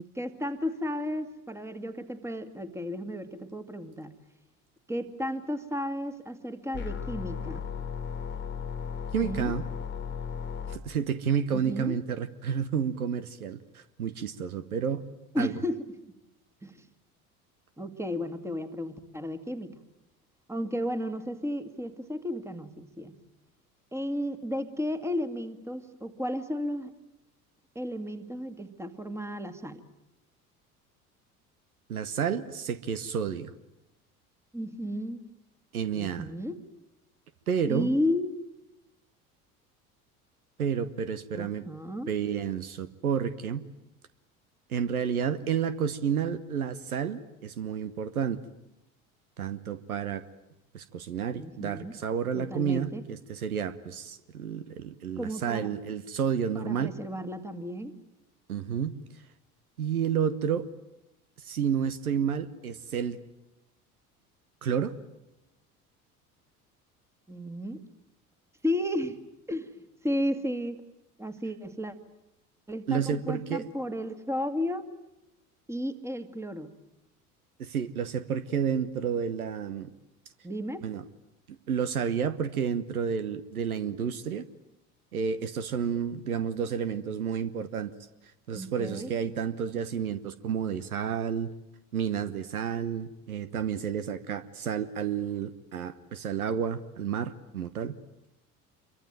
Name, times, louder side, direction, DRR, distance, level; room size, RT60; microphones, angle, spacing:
voice 1, 0.0-4.2 4.9-7.6 9.2-9.6 11.5-12.0 15.3-16.1 16.6-16.9 17.8-19.8 20.5-23.2 23.9-26.9 27.8-29.8 34.5-35.3 36.0-36.6 37.6-38.4 41.3-42.1 51.4-51.9 52.3-53.0 55.2-55.8 56.5-58.0 67.3-67.8 68.6-69.2 69.5-69.8 70.0-70.8 71.2-71.9 72.7-74.9 75.7-76.7 80.4-80.8 88.5-89.1, left 1 dB, 5° right, 9 dB, 2.2 m, -33 dB
sound 1, 6.7-10.8, left 6 dB, 25° left, 1.9 m, -35 dB
voice 2, 9.1-9.6 10.7-15.1 15.4-15.5 31.9-33.5 35.7-36.3 37.5-37.9 40.6-41.6 42.1-43.6 44.7-48.4 49.4-50.3 50.7-56.9 58.5-59.0 59.8-60.7 61.4-63.2 64.6-65.0 72.9-73.7 77.6-79.9 80.8-81.0 81.5-84.4 85.1-87.9 88.5-91.5 91.9-97.9, right 7 dB, 75° right, 15 dB, 1.2 m, -30 dB
27.0 x 24.0 x 9.2 m, 0.92 s
figure-of-eight pair, 65°, 45 cm